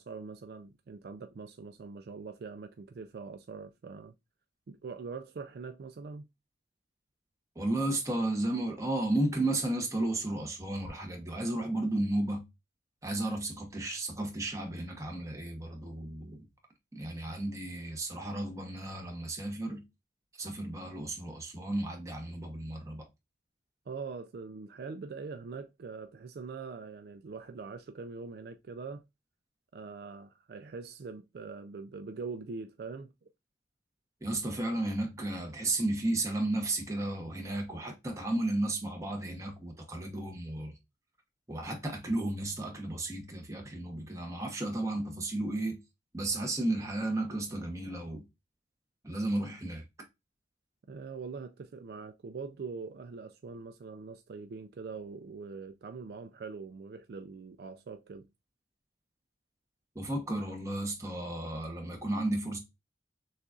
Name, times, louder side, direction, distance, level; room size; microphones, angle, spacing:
voice 1, 0.0-4.1 4.7-6.3 23.9-29.0 29.7-33.1 50.9-58.3, right 4 dB, 55° right, 0.3 m, -43 dB
voice 2, 7.5-12.4 13.0-16.5 16.9-19.8 20.4-23.1 34.2-40.8 41.5-45.8 46.1-48.2 49.0-49.8 59.9-62.6, right 1 dB, 15° right, 0.9 m, -33 dB
6.5 x 2.4 x 2.4 m
head